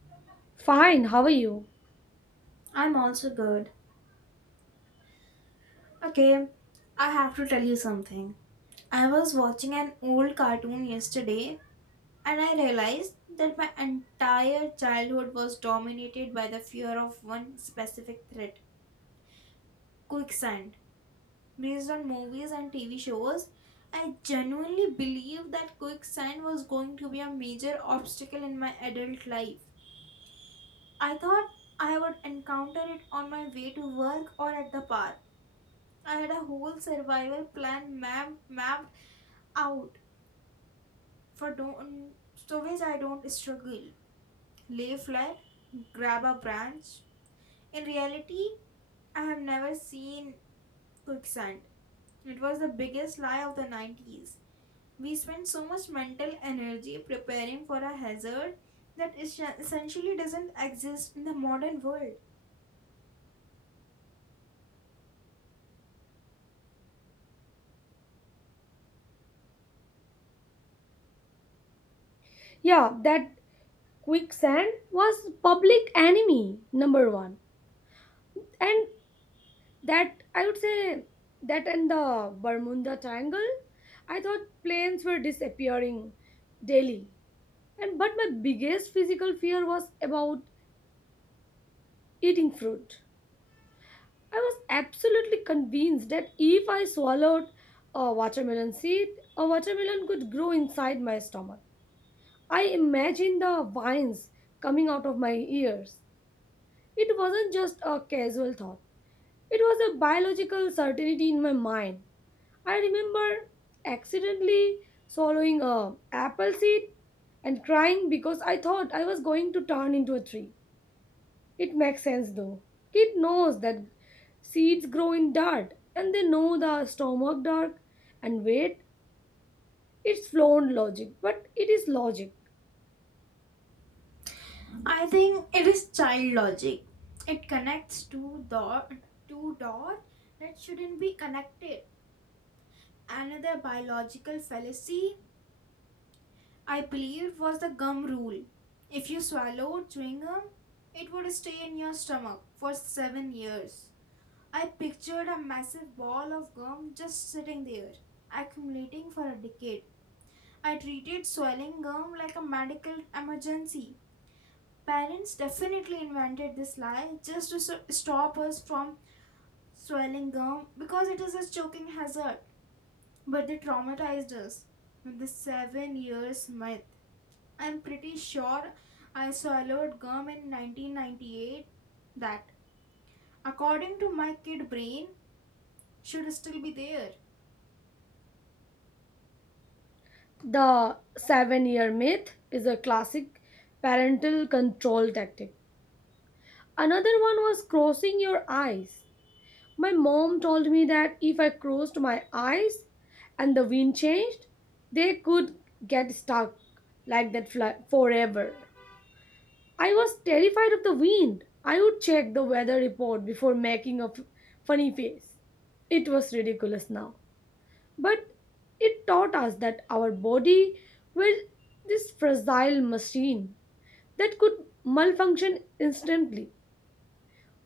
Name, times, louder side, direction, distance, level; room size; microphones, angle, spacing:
voice 1, 0.6-1.6 72.6-73.3 74.1-77.4 78.6-78.9 79.8-81.0 81.4-83.6 84.1-86.1 86.6-87.1 87.8-90.4 92.2-92.8 94.3-97.4 97.9-99.1 99.4-101.6 102.5-104.2 104.6-105.9 107.0-108.8 109.5-112.0 112.7-113.4 113.8-114.8 115.2-116.8 117.4-120.5 121.6-122.6 122.9-123.9 124.5-125.7 126.0-127.7 128.2-128.7 130.0-132.3 190.4-190.9 191.2-192.2 192.5-193.3 193.8-195.5 196.8-198.9 199.8-202.7 203.4-204.4 204.9-205.5 205.9-206.5 207.1-209.0 209.8-211.4 211.6-214.2 214.7-215.2 215.9-217.1 218.0-218.2 218.8-220.7 221.2-221.4 221.9-223.5 224.2-226.5, left 1 dB, 5° left, 0.3 m, -26 dB
voice 2, 2.7-3.7 5.9-6.5 7.0-8.3 8.9-11.6 12.2-18.5 20.1-20.7 21.6-23.4 23.9-29.5 29.8-30.7 31.0-31.4 31.8-35.1 36.0-39.2 39.5-39.9 41.4-42.1 42.5-43.9 44.7-45.3 45.7-47.0 47.7-48.5 49.1-50.3 51.1-51.6 52.2-54.3 55.0-58.5 59.0-62.1 134.2-136.8 137.1-139.0 139.3-140.0 140.4-141.8 143.1-145.1 146.7-148.5 148.9-150.5 150.9-153.8 154.5-157.9 158.3-159.8 160.6-163.9 164.9-168.9 169.8-172.4 173.3-174.5 175.0-176.8 177.6-178.7 179.0-181.6 182.2-182.4 183.6-185.1 186.0-187.1, right 2 dB, 90° right, 1.3 m, -32 dB
4.3 x 3.8 x 2.4 m
head